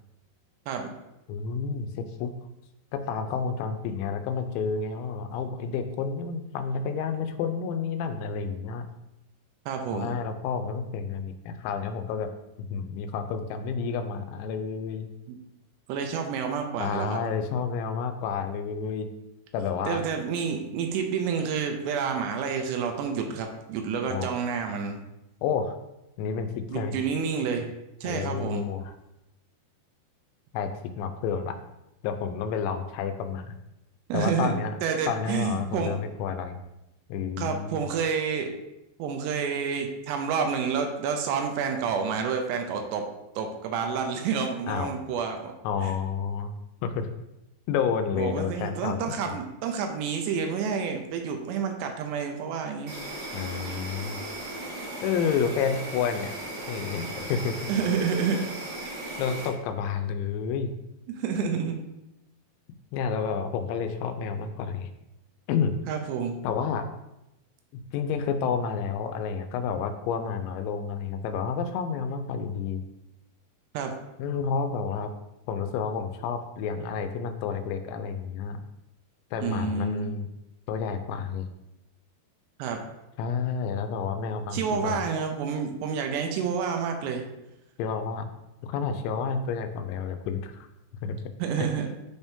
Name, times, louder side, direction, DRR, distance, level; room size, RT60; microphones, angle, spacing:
voice 1, 1.3-2.3 2.9-8.9 9.9-12.3 12.6-15.1 16.8-19.1 19.5-20.0 24.1-24.3 25.4-25.7 26.2-27.0 28.0-28.9 30.5-31.6 32.0-33.6 34.1-34.7 35.1-36.6 37.1-37.9 44.7-44.9 45.6-46.5 46.8-47.1 47.7-49.0 53.3-54.2 55.0-56.3 56.7-57.7 59.2-60.7 62.9-64.9 65.5-65.8 66.4-66.9 67.9-72.8 74.2-75.1 75.5-78.6 79.3-80.3 80.7-81.5 83.2-85.1 87.8-88.3 88.6-90.7 91.0-91.2 91.6-91.7, left 6 dB, 85° left, 7 dB, 2.9 m, -30 dB
voice 2, 9.7-10.1 15.3-15.4 15.9-17.2 19.9-25.0 26.7-27.7 28.0-28.7 34.1-34.5 34.8-36.0 37.4-38.5 39.0-43.1 43.4-45.5 45.8-45.9 48.2-53.3 57.7-58.4 61.1-61.8 65.9-66.4 73.7-73.9 79.4-80.1 82.6-82.8 84.5-87.3 91.4-91.9, right 6 dB, 80° right, 4 dB, 2.7 m, -29 dB
Insect, 52.9-59.5, right 1 dB, 60° right, 2.2 m, -37 dB
10.0 x 3.5 x 2.7 m, 0.91 s
omnidirectional pair, 5.1 m